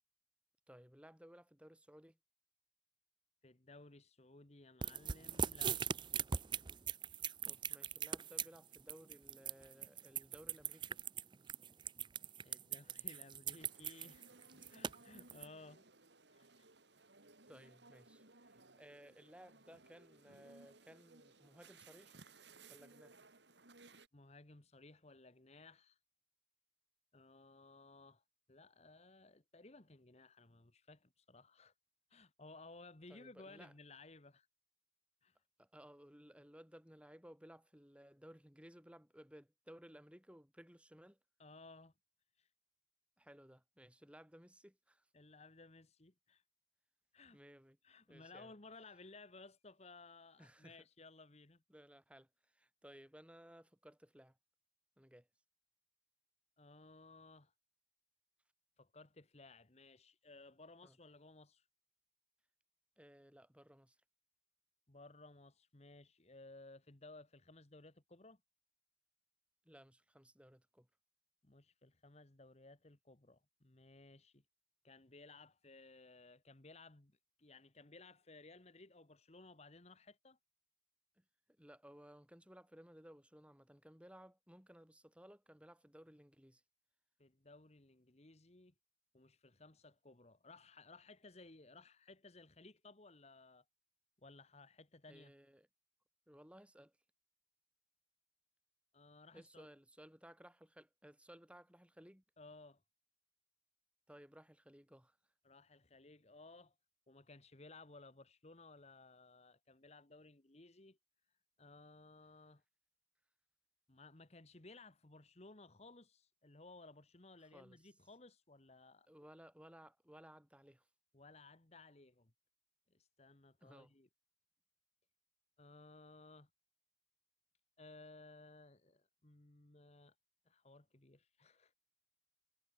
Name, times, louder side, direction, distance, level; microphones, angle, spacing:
voice 1, 0.7-2.2 7.4-11.0 17.5-22.2 22.7-23.2 33.1-33.7 35.6-41.2 43.2-45.1 47.3-47.8 48.1-48.5 50.4-50.8 51.7-54.4 55.0-55.3 60.8-61.0 63.0-64.0 69.6-70.9 81.2-81.3 81.6-86.6 95.1-95.7 96.3-96.9 99.3-102.2 104.1-105.2 117.5-117.8 119.1-120.9 123.6-123.9, equal, 5° right, 4.8 m, -59 dB
voice 2, 3.4-5.8 12.4-14.3 14.7-15.9 16.3-16.7 24.1-26.0 27.1-31.7 32.1-34.5 35.2-35.4 41.4-41.9 42.4-42.5 45.1-46.4 47.1-47.4 47.8-51.6 56.6-57.5 58.8-61.7 64.9-68.4 71.4-74.4 74.8-80.4 87.2-88.7 89.1-93.6 94.2-95.3 98.9-99.7 102.4-102.8 105.4-106.7 107.1-111.0 111.6-112.6 113.9-119.1 121.1-122.3 122.9-124.1 125.6-126.5 127.8-130.1 130.4-131.7, left 3 dB, 35° left, 1.4 m, -59 dB
sound 1, 4.8-15.5, right 8 dB, 25° right, 0.4 m, -40 dB
flute in subway, 13.6-24.1, right 3 dB, 70° right, 6.3 m, -62 dB
head